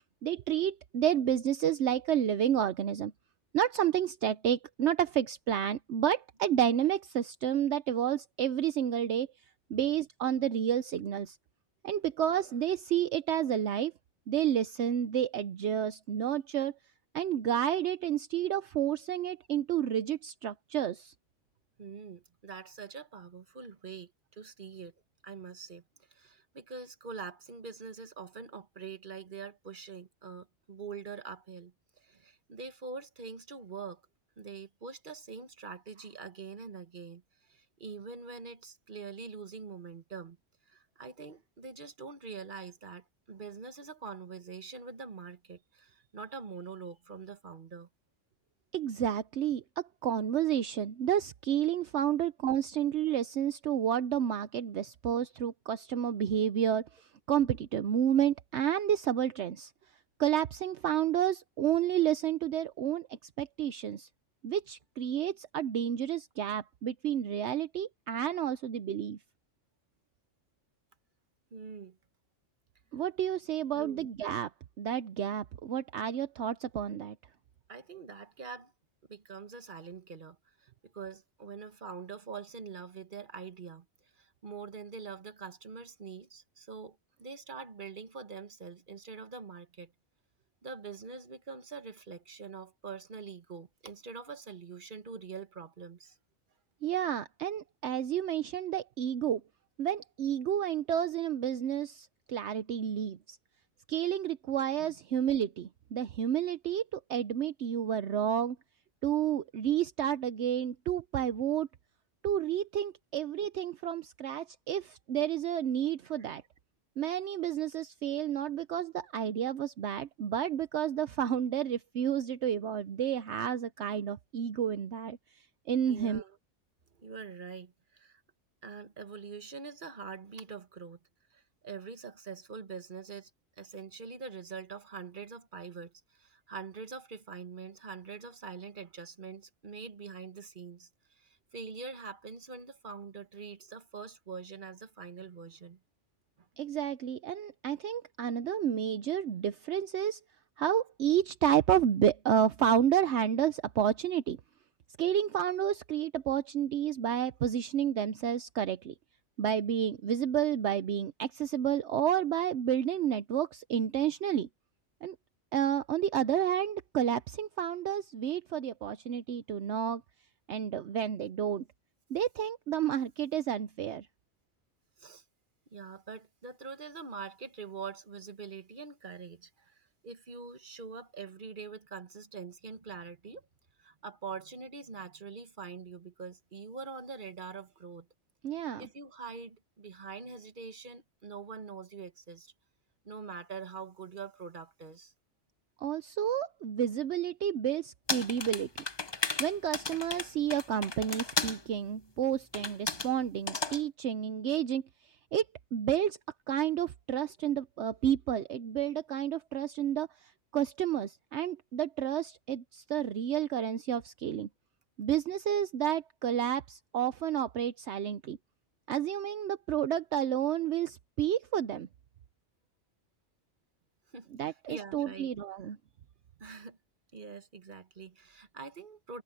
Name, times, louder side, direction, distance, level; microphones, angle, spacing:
voice 1, 0.2-3.1 3.5-9.3 9.7-11.4 11.8-13.9 14.3-16.7 17.1-21.1 48.7-59.7 60.2-63.1 63.4-64.1 64.4-69.2 72.9-74.5 74.8-77.2 96.8-99.4 99.8-103.4 103.9-108.6 109.0-111.7 112.2-116.4 117.0-125.2 125.7-126.2 146.6-150.2 150.6-154.4 155.0-158.9 159.4-164.5 165.0-165.1 165.5-170.0 170.5-171.6 172.1-174.1 188.4-188.9 195.8-198.7 199.4-204.8 205.3-205.4 205.7-206.2 206.5-214.5 215.0-218.4 218.9-221.9 224.4-225.8, right 10 dB, 70° right, 1.0 m, -30 dB
voice 2, 21.8-24.9 25.2-25.8 26.1-34.0 34.4-37.2 37.5-40.4 40.7-47.9 71.5-72.0 73.7-74.1 77.7-78.7 79.1-83.8 84.1-89.9 90.6-96.2 104.8-105.0 125.9-126.4 127.0-128.2 128.6-131.0 131.3-133.3 133.6-145.8 146.4-146.5 175.0-175.2 175.7-183.5 183.8-188.1 188.5-192.5 193.0-195.1 224.1-225.3 225.6-225.8 226.4-226.8 227.1-229.2, right 5 dB, 45° right, 1.5 m, -44 dB
sound 1, 198.1-201.6 202.5-203.1 203.5-203.8, left 3 dB, 25° left, 0.9 m, -34 dB
omnidirectional pair, 1.2 m